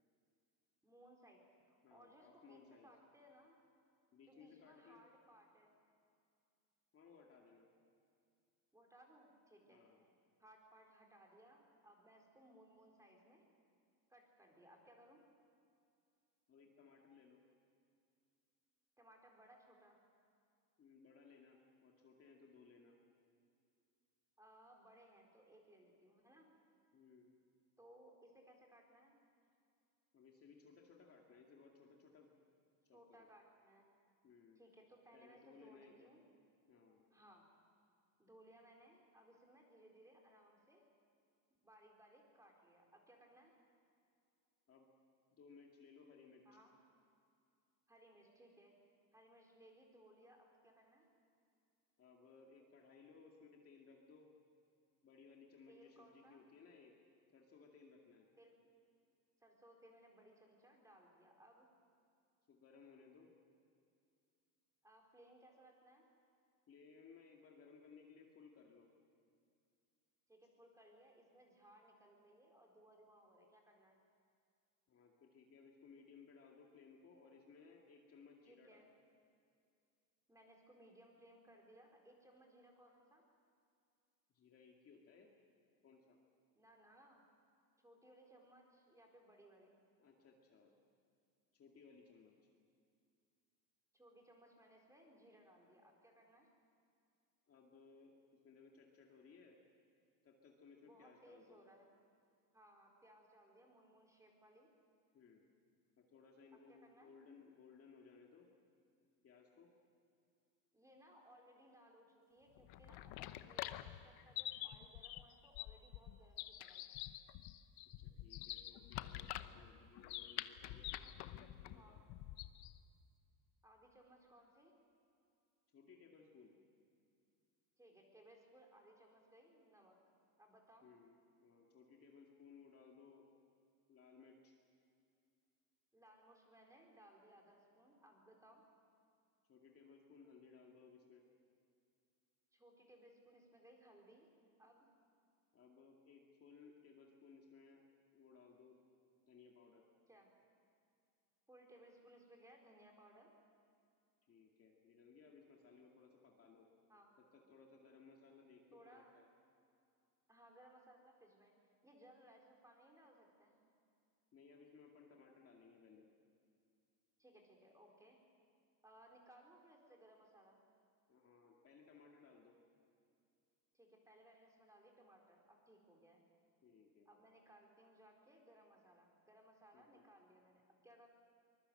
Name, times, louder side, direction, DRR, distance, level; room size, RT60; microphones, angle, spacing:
voice 1, 0.8-3.6 4.3-5.8 8.7-9.8 10.4-13.4 14.1-15.2 19.0-20.0 24.4-26.5 27.8-29.2 32.9-33.8 34.6-36.2 37.1-37.5 38.2-40.9 41.6-43.5 46.4-46.7 47.9-48.7 49.1-51.1 55.7-56.4 58.4-58.5 59.4-61.7 64.8-66.0 70.3-74.0 78.5-78.9 80.3-83.2 86.6-87.2 87.8-89.8 93.9-96.5 100.8-101.9 102.5-104.7 106.7-107.1 110.7-116.9 121.7-122.0 123.6-124.7 127.8-130.0 130.4-130.9 135.9-138.6 142.5-144.3 144.6-144.9 150.1-150.3 151.5-153.3 156.9-157.1 158.7-159.2 160.3-161.5 161.8-163.6 167.2-168.2 168.8-170.6 173.7-176.2 177.1-181.1, right 1 dB, 5° right, 1 dB, 4.2 m, -64 dB
voice 2, 1.8-2.9 4.1-5.0 6.9-7.7 9.7-10.0 16.5-17.4 20.8-23.0 26.9-27.3 30.1-32.3 32.9-33.3 34.2-34.6 35.1-36.1 36.7-37.0 44.7-44.9 45.3-46.4 52.0-54.3 55.0-56.9 57.3-58.3 62.5-63.3 66.7-68.9 74.9-78.9 84.3-85.3 85.8-86.2 90.0-90.7 91.5-92.4 97.4-98.1 98.4-99.6 100.2-101.6 105.1-105.4 106.0-108.5 109.2-109.7 118.0-122.1 125.7-126.6 130.8-133.3 133.9-134.5 139.5-141.2 145.5-147.8 148.1-148.8 149.2-149.8 154.3-156.7 157.2-159.3 164.3-166.1 171.1-172.6 176.6-177.1 179.7-180.0, left 5 dB, 30° left, 0 dB, 2.3 m, -63 dB
Parque da Cidade - Pássaro, 112.6-122.8, left 15 dB, 55° left, 1.0 m, -47 dB
24.0 x 21.0 x 7.8 m, 2.4 s
cardioid pair, 135°, 45 cm